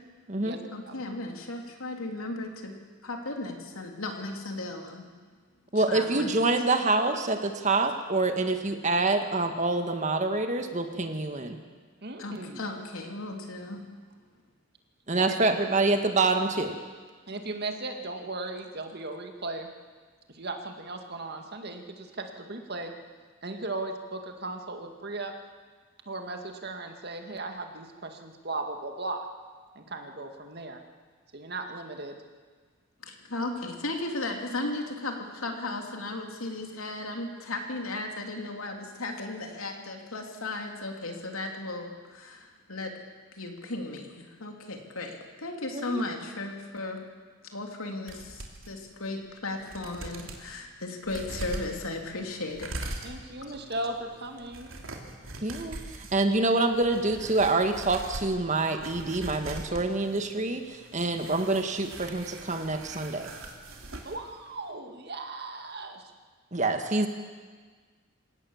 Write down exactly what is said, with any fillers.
Mm-hmm. Okay, I'm gonna sure try to remember to pop in next Sunday. No, next Sunday. Well, if you join the house at the top, or and if you add um, all of the moderators, we'll ping you in. Mm-hmm. Okay, we'll do. And that's for everybody at the bottom too. And if you miss it, don't worry. There'll be a replay. If you got something else going on on Sunday, you could just catch the replay, and you could always book a consult with Bria or message her and say, hey, I have these questions, blah, blah, blah, blah, and kind of go from there. So you're not limited. Okay, thank you for that, because I'm new to Clubhouse, and I would see these ads. I'm tapping the ads. I didn't know why I was tapping the ad, the plus signs. Okay, so that will let you ping me. Okay, great. Thank you so much for, for offering this this great platform and this great service. I appreciate it. Thank you, Michelle, for coming. Yeah. And you know what I'm going to do too? I already talked to my E D, my mentor in the industry, and I'm going to shoot for him to come next Sunday. Oh, yes. Yes, he's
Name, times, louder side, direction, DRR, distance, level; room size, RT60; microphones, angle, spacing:
voice 1, 0.7-2.8 3.0-5.1 5.7-6.3 12.2-13.8 33.0-42.9 43.3-47.1 47.4-52.9, left 2 dB, 85° left, 3 dB, 3.1 m, -36 dB
voice 2, 5.7-11.6 15.1-16.7 45.7-45.8 55.4-55.8 56.1-63.3 66.5-67.1, right 2 dB, 35° right, 6 dB, 1.7 m, -26 dB
voice 3, 12.0-12.6 15.1-15.4 17.3-19.7 20.3-22.9 23.4-25.3 26.1-29.3 29.8-30.8 31.3-32.2 53.0-54.7 64.1-66.1, right 2 dB, 50° right, 5 dB, 2.1 m, -37 dB
rasguños madera, 48.1-48.7 49.3-49.4 49.6-50.4 51.0-64.2 64.5-64.6, right 2 dB, 75° right, 2.9 m, -42 dB
26.5 x 17.0 x 7.3 m, 1.5 s
head